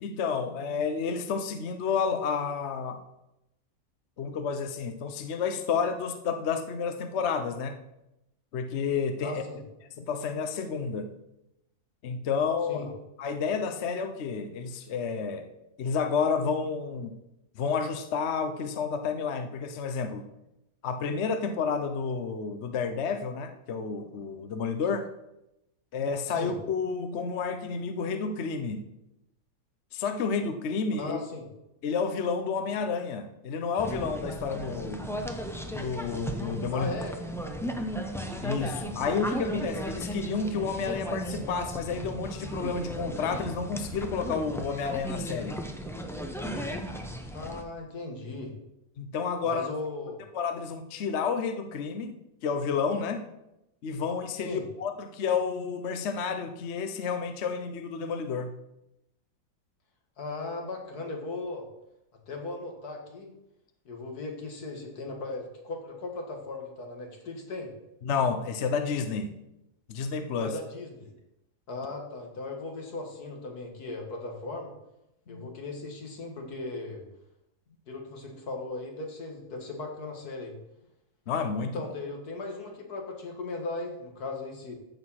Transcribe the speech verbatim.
Então, é, eles estão seguindo a, a- como que eu posso dizer assim? Estão seguindo a história dos- da- das primeiras temporadas, né? Porque tem, Ah, é- sim. essa tá saindo é a segunda. Então, Sim. a ideia da série é o quê? Eles, é, eles agora vão, vão ajustar o que eles falam da timeline. Porque, assim, um exemplo, a primeira temporada do, do Daredevil, né? Que é o, o Demolidor, é, saiu Sim. co- como um arqui-inimigo o Rei do Crime. Só que o Rei do Crime, Ah, ele, sim. ele é o vilão do Homem-Aranha. Ele não é o vilão da história do, Oh, I thought that was do, do Ah, Demolidor. é? No, I mean, that's why I said Isso. that. Aí o I que que don't really acontece? Eles queriam que o Homem-Aranha participasse, mas aí deu um monte de problema de contrato, eles não conseguiram colocar o Homem-Aranha na série. Ah, entendi. Então agora, Mas na segunda o. temporada, eles vão tirar o Rei do Crime, que é o vilão, né? E vão inserir o Sim. outro, que é o Mercenário, que esse realmente é o inimigo do Demolidor. Ah, bacana. Eu vou. Até vou anotar aqui. Eu vou ver aqui se, se tem na. pra- que- Qual, qual plataforma que tá na Netflix? Tem? Não, esse é da Disney. Disney Ah, é da Plus. Disney. Ah, tá. Então eu vou ver se eu assino também aqui a plataforma. Eu vou querer assistir sim, porque pelo que você me falou aí, deve ser, deve ser bacana a série aí. Não, é muito Então, bom. daí eu tenho mais uma aqui pra pra te recomendar, hein? No caso aí, se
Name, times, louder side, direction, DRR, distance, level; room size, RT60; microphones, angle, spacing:
voice 1, 0.0-3.0 4.2-7.8 8.5-9.4 10.0-11.1 12.0-12.8 13.2-15.5 15.8-17.1 17.6-20.2 20.8-25.1 25.9-28.8 29.9-31.2 31.8-35.1 35.7-36.9 38.4-45.6 49.0-49.7 50.3-53.3 53.8-58.5 68.0-69.3 69.9-70.5 75.3-75.5 81.3-81.8, left 5 dB, 55° left, 7 dB, 0.9 m, -30 dB
voice 2, 9.2-9.6 12.7-12.9 26.3-26.5 31.0-31.4 36.7-37.2 47.3-48.5 49.4-50.2 54.4-54.6 60.2-61.6 62.3-63.3 63.9-67.7 70.4-71.1 71.7-74.7 75.3-77.0 77.9-80.6 81.6-84.7, left 3 dB, 80° left, 2 dB, 2.3 m, -37 dB
sound 1, 33.8-47.6, equal, 5° left, 0.5 m, -35 dB
14.5 x 4.8 x 5.6 m, 0.88 s
omnidirectional pair, 1.6 m